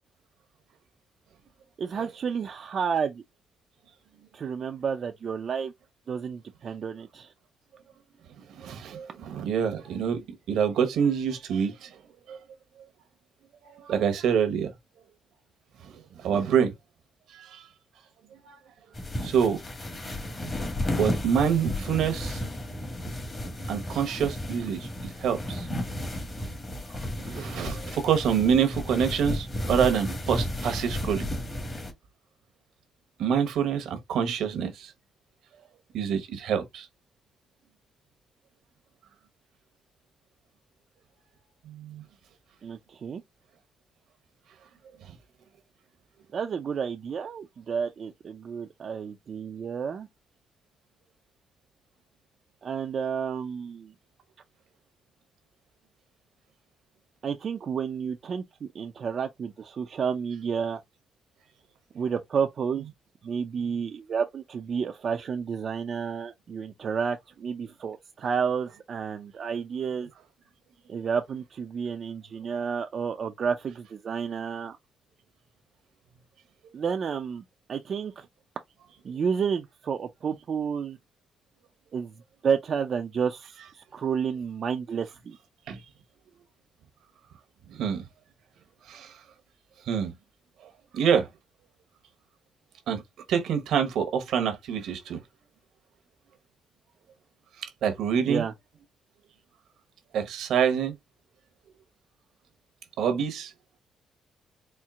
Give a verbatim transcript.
It's actually hard to remember that your life doesn't depend on it. Yeah, you know, you'd have gotten used to it. Like I said earlier, our brain. So, but mindfulness and conscious usage it helps. Focus on meaningful connections rather than past- passive scrolling. Mindfulness and consciousness usage it helps. Okay, that's a good idea. That is a good idea. And um, I think when you tend to interact with the social media with a purpose, maybe if you happen to be a fashion designer, you interact maybe for styles and ideas. If you happen to be an engineer or a graphics designer, then um, I think using it for a purpose is better than just scrolling mindlessly. Hmm. Hmm. Yeah, and taking time for offline activities too, like reading, Yeah, exercising, hobbies.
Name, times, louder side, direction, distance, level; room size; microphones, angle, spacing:
voice 1, 1.8-3.2 4.3-5.7 6.1-7.3 42.6-43.2 46.3-50.1 52.6-53.9 57.2-60.8 61.9-62.9 63.2-70.1 70.9-74.8 76.7-77.4 77.7-78.3 79.0-81.0 81.9-82.1 82.4-85.4 98.2-98.5, right 6 dB, 55° right, 0.5 m, -31 dB
voice 2, 8.5-12.0 12.3-12.4 13.7-14.7 15.8-16.7 17.3-17.7 18.4-18.6 19.2-19.6 21.0-22.4 23.7-25.7 27.2-31.3 33.2-34.9 35.9-36.9 41.6-42.0 45.1-45.2 85.7-85.8 87.7-88.0 88.9-89.1 89.9-90.1 90.9-91.3 92.9-93.0 93.3-95.2 97.6-98.4 100.1-100.9 103.0-103.5, right 7 dB, 80° right, 1.1 m, -26 dB
bed sheets, 18.9-31.9, left 1 dB, 30° left, 1.5 m, -33 dB
4.4 x 2.1 x 3.6 m
cardioid pair, 80°, 0 cm